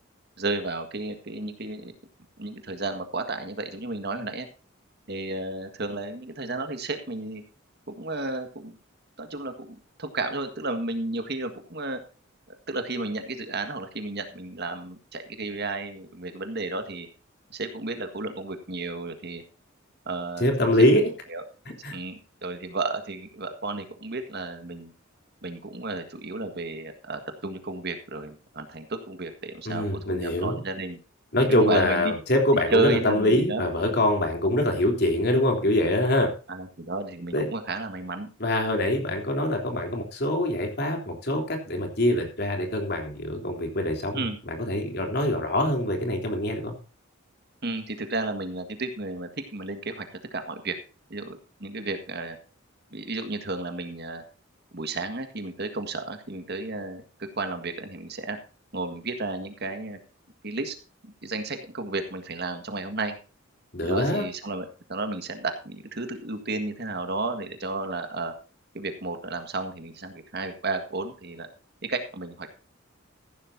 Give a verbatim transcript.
rơi vào cái cái những cái những cái thời gian mà quá tải như vậy giống như mình nói hồi nãy ấy, thì, ờ, thường là những cái thời gian đó thì sếp mình thì cũng, ơ, cũng nói chung là cũng thông cảm thôi. Tức là mình nhiều khi là cũng, ơ tức là khi mình nhận cái dự án hoặc là khi mình nhận mình làm chạy cái kây pi ai về cái vấn đề đó thì sếp cũng biết là khối lượng công việc nhiều rồi thì, ờ, Sếp tâm sếp lý. cũng hiểu. Ừm, rồi thì vợ thì vợ con thì cũng biết là mình mình cũng, ờ, chủ yếu là về, ờ, tập trung cho công việc rồi hoàn thành tốt công việc để làm sao có Ừm, thu mình nhập lo hiểu. cho gia đình, Nói chứ không chung phải là mình đi là sếp của đi bạn cũng rất là chơi tâm hay gì lý đó. và vợ con bạn cũng rất là hiểu chuyện á, đúng hông? Kiểu vậy đó ha. À, thì đó thì mình cũng, Thế ơ, khá là may mắn. và hồi nãy bạn có nói là có bạn có một số giải pháp, một số cách để mà chia lịch ra để cân bằng giữa công việc với đời sống. Ừm. Bạn có thể r nói rõ hơn về cái này cho mình nghe được hông? Ừm, thì thực ra là mình là cái tuýp người mà thích mà lên kế hoạch cho tất cả mọi việc. Ví dụ những cái việc, ờ, ví ví dụ như thường là mình, à, buổi sáng á, khi mình tới công sở, khi mình tới, a, cơ quan làm việc á, thì mình sẽ ngồi mình viết ra những cái, a, cái list, cái danh sách những công việc mình phải làm trong ngày hôm nay. Được Đó, á. thì xong rồi sau đó mình sẽ đặt những cái thứ tự ưu tiên như thế nào đó để cho là, ờ, cái việc một là làm xong thì mình sang việc hai, việc ba, việc bốn thì là cái cách mà mình hoạch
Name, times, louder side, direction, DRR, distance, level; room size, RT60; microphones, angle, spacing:
voice 1, 0.4-1.9 2.4-4.5 5.1-7.4 7.9-8.8 9.2-12.0 12.7-17.1 17.5-19.4 20.1-20.5 20.8-20.9 21.3-21.4 21.9-24.9 25.4-31.0 31.6-32.1 32.7-33.6 36.5-38.3 44.1-44.4 47.6-50.1 50.3-50.8 51.1-52.4 52.9-54.2 54.7-57.0 57.4-58.4 58.7-60.0 60.4-60.8 61.2-63.2 63.8-68.3 68.7-71.5 71.8-72.5, right 2 dB, 50° right, 7 dB, 1.7 m, -32 dB
voice 2, 20.4-21.0 21.8-21.9 29.6-30.6 31.3-36.3 37.3-37.5 38.4-46.7 63.7-64.3, left 1 dB, 50° left, 3 dB, 3.4 m, -24 dB
14.5 x 12.0 x 2.8 m, 0.34 s
head